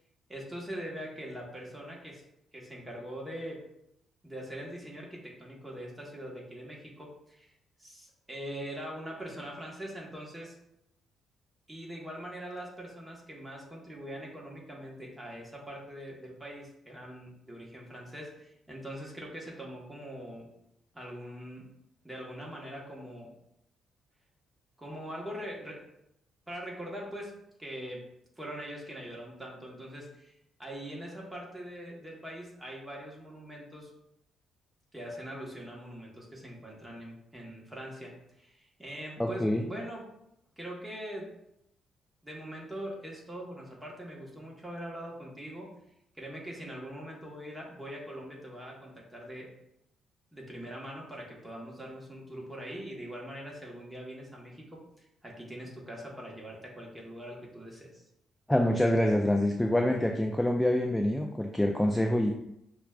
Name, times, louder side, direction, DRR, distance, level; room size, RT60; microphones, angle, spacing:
voice 1, 0.3-2.2 2.5-3.6 4.2-7.5 7.8-10.5 11.7-20.5 20.9-21.6 22.0-23.3 24.8-25.8 26.5-27.3 27.6-28.1 28.4-30.3 30.6-33.9 34.9-40.1 40.6-41.3 42.2-45.7 46.1-49.5 50.3-58.0, equal, 10° right, -2 dB, 1.1 m, -42 dB
voice 2, 39.2-39.6 58.5-62.3, left 1 dB, 10° left, 2 dB, 0.3 m, -26 dB
5.8 x 2.3 x 2.3 m, 0.80 s
cardioid pair, 90°, 0 cm